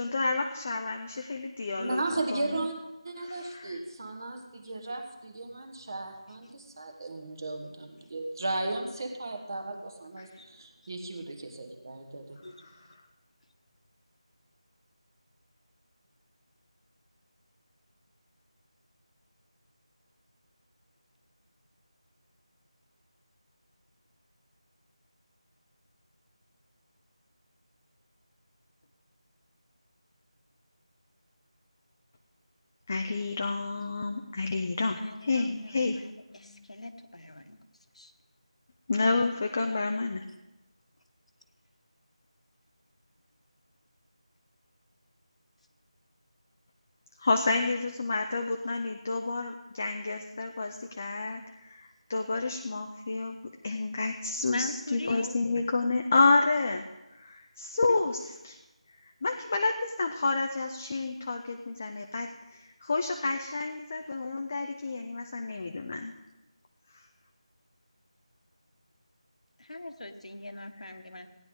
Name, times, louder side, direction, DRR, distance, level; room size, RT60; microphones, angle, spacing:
voice 1, 0.0-2.0 2.3-2.4 3.2-3.8 10.2-10.3 32.9-36.0 36.5-36.7 38.9-40.2 47.2-53.4 53.6-56.8 57.1-58.2 58.4-58.6 59.2-66.1, left 3 dB, 20° left, 4 dB, 0.4 m, -30 dB
voice 2, 1.8-12.3, right 2 dB, 35° right, 5 dB, 1.3 m, -35 dB
voice 3, 34.9-37.6 37.9-38.1 54.5-55.4 57.9-58.0 69.6-71.3, left 2 dB, 70° left, 6 dB, 1.3 m, -41 dB
17.0 x 10.0 x 3.5 m, 1.0 s
figure-of-eight pair, 175°, 4 cm